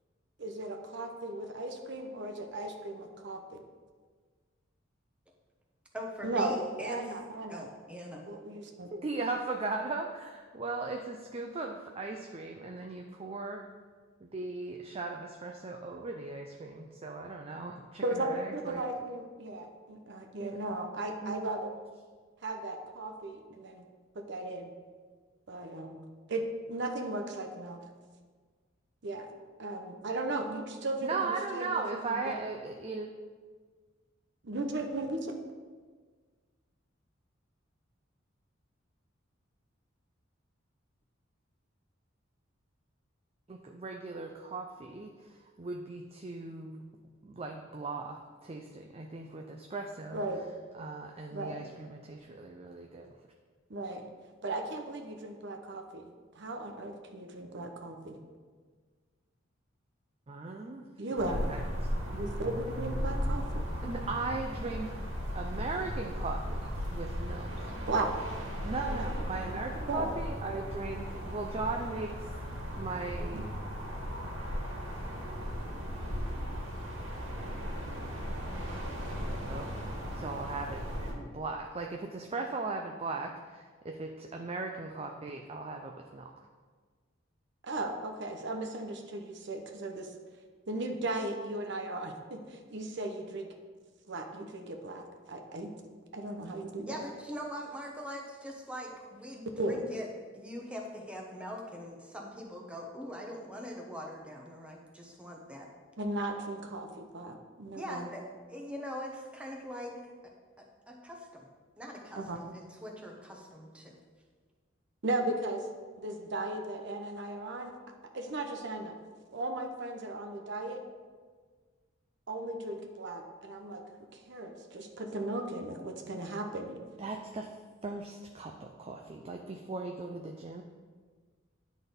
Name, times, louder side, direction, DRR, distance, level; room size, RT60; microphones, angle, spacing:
voice 1, 0.4-3.6 6.2-7.7 8.2-8.9 18.0-21.7 22.4-23.9 24.1-24.7 25.5-26.0 26.3-27.8 29.0-29.3 29.6-32.2 34.4-35.4 50.1-50.4 51.3-51.6 53.7-54.0 54.4-56.1 56.4-58.2 61.0-61.5 62.1-63.7 67.9-68.1 68.9-69.6 69.9-70.1 73.3-73.4 87.6-90.1 90.7-93.5 94.1-95.7 96.1-97.0 99.6-99.8 106.0-108.1 112.2-112.4 115.0-115.7 116.0-117.7 118.1-118.9 119.3-120.8 122.3-123.8 124.1-126.8, right 2 dB, 65° right, 4 dB, 0.8 m, -36 dB
voice 2, 5.9-7.0 7.5-8.2 96.9-100.1 100.3-105.7 107.7-110.3 110.6-111.5 111.8-114.0, equal, 5° right, -1 dB, 1.0 m, -42 dB
voice 3, 8.9-13.7 14.2-18.8 20.4-20.6 21.2-21.5 31.0-33.1 43.5-46.8 47.2-50.2 50.7-53.3 60.3-60.9 61.3-61.6 63.8-65.1 65.3-67.7 68.6-72.3 72.7-73.5 79.5-80.8 81.3-86.3 127.0-127.5 127.8-130.6, right 3 dB, 30° right, 3 dB, 0.5 m, -38 dB
sound 1, 61.2-81.1, equal, 85° right, 2.1 m, -36 dB
10.0 x 4.1 x 5.2 m, 1.5 s
head